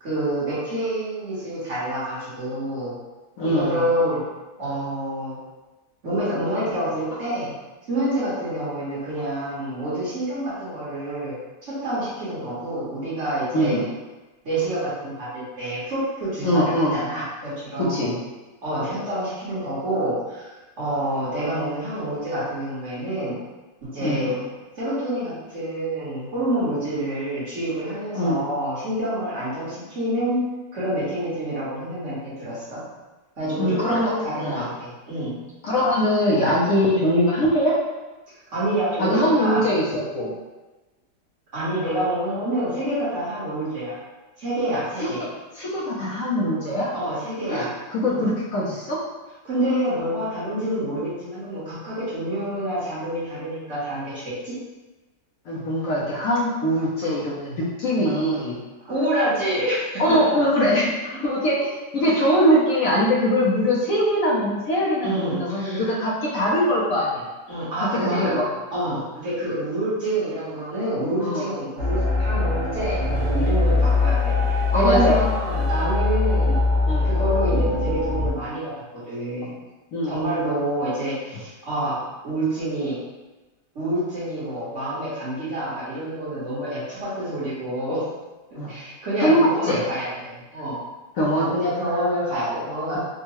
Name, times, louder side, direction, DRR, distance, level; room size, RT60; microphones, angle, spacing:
voice 1, 0.0-3.0 3.5-4.2 4.6-5.4 6.0-7.5 7.9-11.3 11.6-13.9 14.4-18.1 18.6-23.4 23.8-24.4 24.8-30.4 30.7-32.8 33.4-35.4 38.5-39.6 41.5-44.0 44.4-45.2 46.0-46.1 46.9-47.7 48.1-48.3 49.4-54.5 58.8-60.2 62.1-62.2 65.0-65.9 67.5-68.4 68.7-76.6 77.0-79.5 80.1-83.0 83.7-88.0 88.5-90.8 91.3-93.0, right 1 dB, 50° right, -10 dB, 1.5 m, -27 dB
voice 2, 3.4-3.8 13.5-13.8 16.4-17.0 17.8-18.2 24.0-24.3 28.1-28.4 33.6-34.1 34.4-34.7 35.6-37.7 39.0-40.3 45.0-45.1 45.6-46.9 47.5-47.7 47.9-49.0 55.5-58.6 60.0-60.9 61.2-67.2 68.0-68.5 71.2-71.5 74.7-75.2 76.9-77.1 79.9-80.2 88.6-88.7 89.2-89.8 91.2-91.5, equal, 65° left, -6 dB, 0.9 m, -22 dB
sound 1, 71.8-78.3, left 3 dB, 80° right, 1.3 m, -22 dB
3.6 x 2.2 x 2.9 m, 1.1 s
omnidirectional pair, 1.7 m